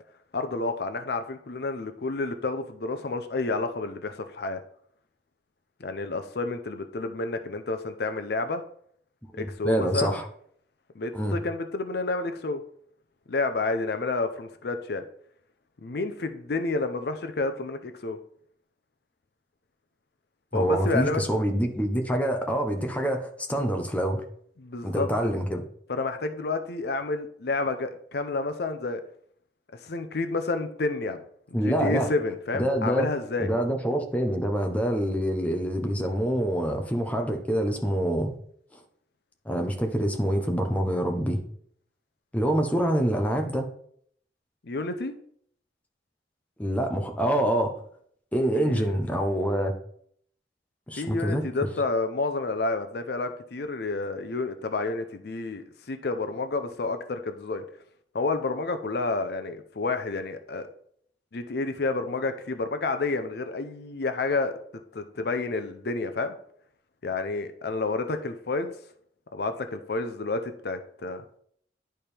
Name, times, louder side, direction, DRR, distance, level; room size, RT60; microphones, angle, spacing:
voice 1, 0.3-4.6 5.8-8.6 9.3-10.1 10.9-12.6 13.3-15.0 15.8-18.2 20.5-21.2 24.6-25.3 25.9-29.0 29.7-31.2 31.5-33.5 42.8-42.9 44.6-45.1 48.5-49.0 51.0-57.6 58.1-60.7 61.3-64.5 64.9-66.3 67.0-68.7 69.3-71.2, left 3 dB, 60° left, 9 dB, 0.6 m, -30 dB
voice 2, 9.3-10.3 11.1-11.4 20.5-24.2 24.8-25.6 31.5-32.1 32.5-33.1 33.4-38.4 39.5-41.4 42.3-43.7 46.6-47.8 48.3-49.7 50.9-51.4, right 1 dB, 10° left, 3 dB, 0.7 m, -26 dB
10.5 x 4.4 x 3.4 m, 0.65 s
head